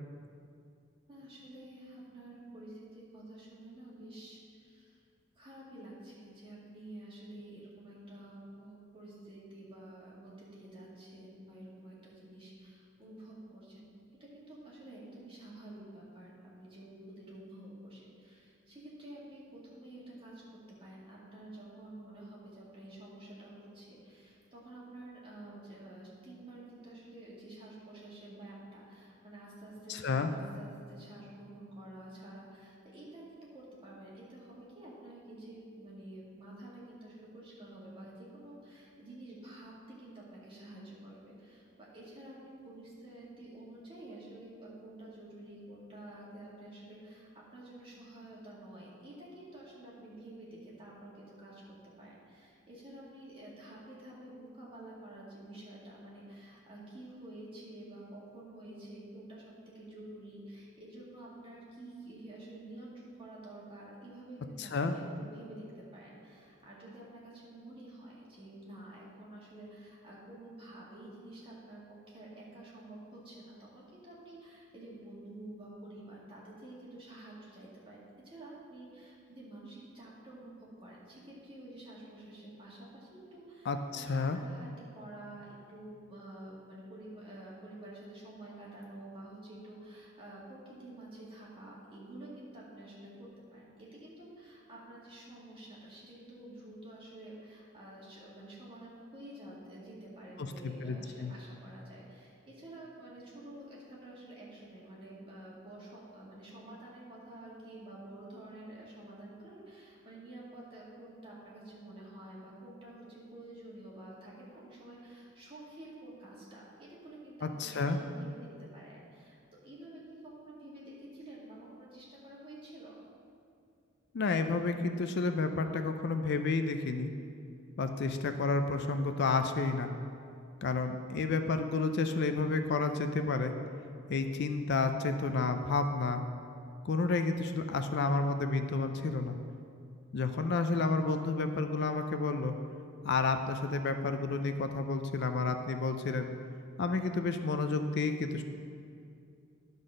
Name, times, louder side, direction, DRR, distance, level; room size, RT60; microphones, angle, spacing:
voice 1, 1.1-5.0 5.4-20.4 20.8-84.7 84.9-119.4 119.6-123.0, right 1 dB, 25° right, -6 dB, 2.0 m, -50 dB
voice 2, 29.9-30.3 64.6-65.0 83.7-84.4 100.6-101.3 117.4-118.0 124.1-127.1 127.8-129.9 130.6-133.5 134.1-136.2 136.8-139.4 140.1-142.6 143.0-146.3 146.8-148.4, left 3 dB, 55° left, 8 dB, 0.4 m, -31 dB
11.0 x 4.0 x 6.3 m, 2.4 s
head